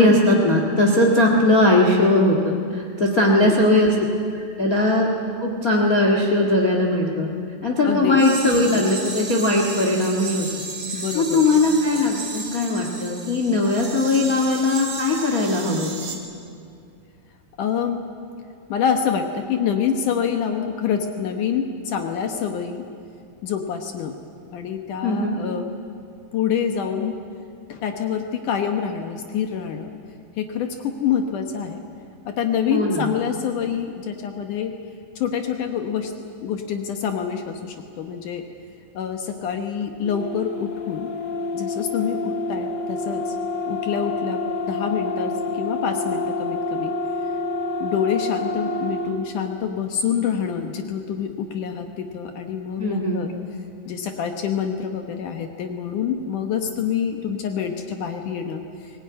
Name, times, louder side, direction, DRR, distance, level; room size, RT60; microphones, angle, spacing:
voice 1, 0.0-3.9 4.3-5.1 5.4-7.3 7.6-10.6 10.9-15.9 25.0-25.4 32.7-33.1 52.8-53.3, left 2 dB, 85° left, 1 dB, 0.7 m, -19 dB
voice 2, 7.9-8.2 10.9-11.5 17.6-18.0 18.7-22.8 23.4-24.1 24.5-25.7 26.3-27.2 27.7-29.9 30.4-31.8 32.3-34.7 35.2-36.1 36.4-38.4 38.9-41.1 41.5-43.4 43.7-44.4 44.7-46.9 47.8-53.3 53.9-58.6, left 7 dB, 65° left, 5 dB, 2.1 m, -26 dB
sound 1, 8.2-16.2, right 4 dB, 45° right, 2.4 m, -34 dB
sound 2, 40.0-49.1, left 2 dB, 25° right, 5.3 m, -28 dB
22.0 x 19.0 x 9.7 m, 2.4 s
omnidirectional pair, 5.0 m